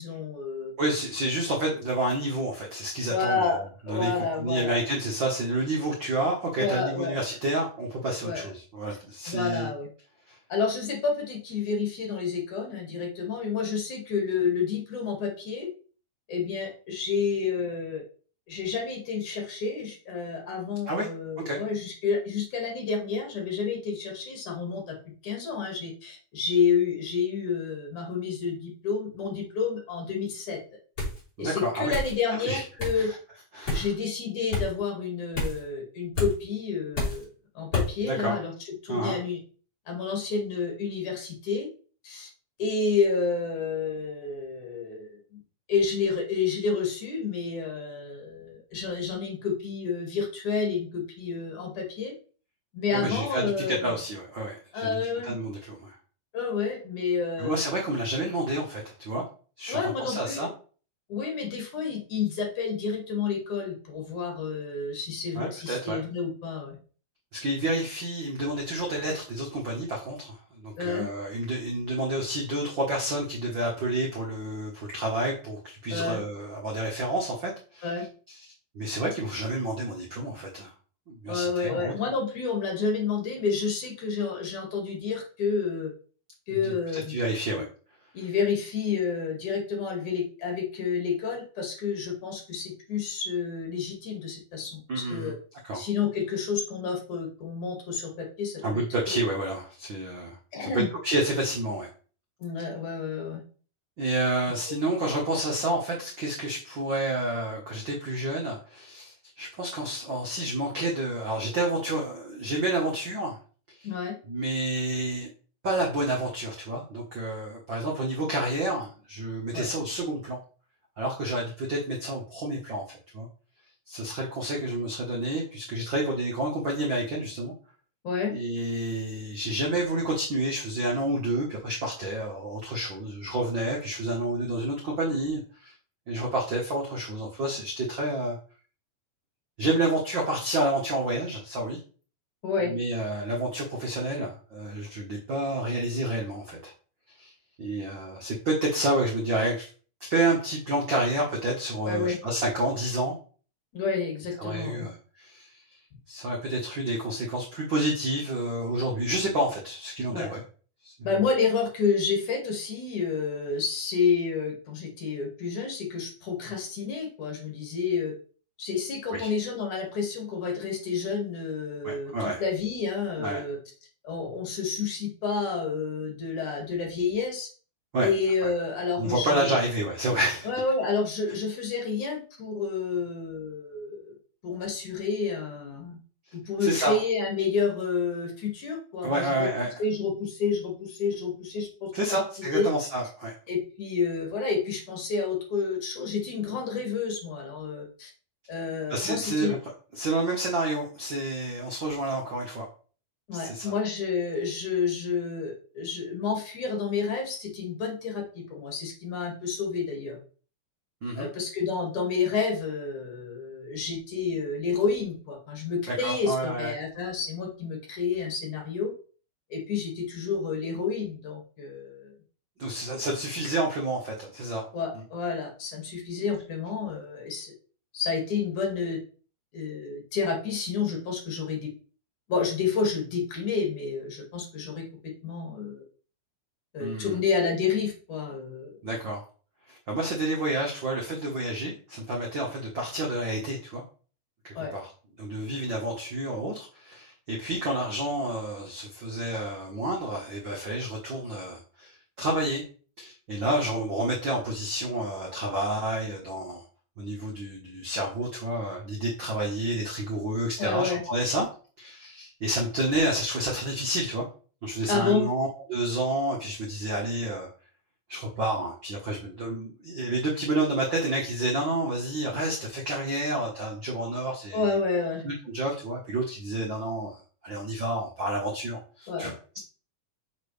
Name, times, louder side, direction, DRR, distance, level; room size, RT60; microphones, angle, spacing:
voice 1, 0.0-0.7 3.1-3.6 3.9-4.8 6.6-7.1 8.2-8.5 9.3-9.9 10.5-15.7 16.3-18.0 18.5-25.0 25.2-30.6 31.4-33.1 33.7-37.3 37.5-38.5 38.8-39.4 39.9-41.7 42.0-42.3 42.6-45.4 45.7-52.1 52.7-54.0 54.7-55.3 56.3-57.6 59.7-60.5 61.1-66.8 70.8-71.1 75.9-76.2 77.8-78.1 81.3-85.9 86.5-87.2 87.5-87.6 88.1-95.3 95.7-98.8 100.5-100.9 102.4-103.4 104.7-104.8 113.8-114.2 119.5-119.7 128.0-128.4 142.4-142.7 151.9-152.2 153.7-154.9 160.1-160.3 161.0-168.1 168.6-173.6 174.0-177.5 178.0-179.6 180.4-184.2 184.4-186.0 186.3-189.5 189.8-192.2 192.5-192.7 193.5-198.1 198.5-199.6 203.3-210.2 211.2-218.9 219.5-222.1 224.7-227.5 227.9-229.0 229.5-231.7 232.3-234.8 235.2-235.8 236.7-238.8 244.5-244.7 260.6-261.0 264.9-265.3 274.5-275.2 279.1-279.6, left 5 dB, 55° left, 0 dB, 3.3 m, -29 dB
voice 2, 0.8-3.6 3.9-4.1 4.4-9.7 10.3-10.4 20.9-21.1 21.4-21.6 31.4-31.9 32.3-32.6 32.9-33.2 33.5-33.9 38.0-38.4 38.9-39.2 52.9-56.0 57.4-59.2 59.6-60.5 65.3-66.0 67.3-77.9 78.7-80.7 81.1-81.9 86.6-87.7 94.9-95.3 95.6-95.8 98.6-101.9 104.0-113.4 113.8-113.9 114.3-115.3 115.6-120.4 121.0-122.8 123.1-123.3 123.9-127.5 128.3-135.7 136.1-138.4 139.6-141.8 142.6-146.7 147.2-147.3 147.6-149.7 150.0-153.2 154.4-155.5 156.1-160.4 160.8-160.9 169.1-169.3 171.8-172.4 173.2-173.4 177.9-178.1 179.0-180.5 186.6-187.0 189.0-189.7 191.9-193.4 198.9-199.6 199.9-202.7 203.3-203.7 211.0-211.3 215.9-216.7 222.6-224.6 224.9-225.0 236.8-237.2 238.8-239.2 239.7-243.8 244.7-244.9 245.2-252.6 253.0-256.6 257.0-261.5 261.8-264.2 264.6-267.5 268.1-274.8 275.2-279.6, right 1 dB, 75° right, -2 dB, 1.0 m, -29 dB
sound 1, 31.0-31.2 31.9-32.1 32.8-33.0 33.7-33.9 34.5-34.7 35.3-35.6 36.1-36.3 36.9-37.2 37.7-37.9, left 3 dB, 25° left, 4.0 m, -28 dB
6.6 x 6.6 x 3.3 m, 0.39 s
omnidirectional pair, 4.4 m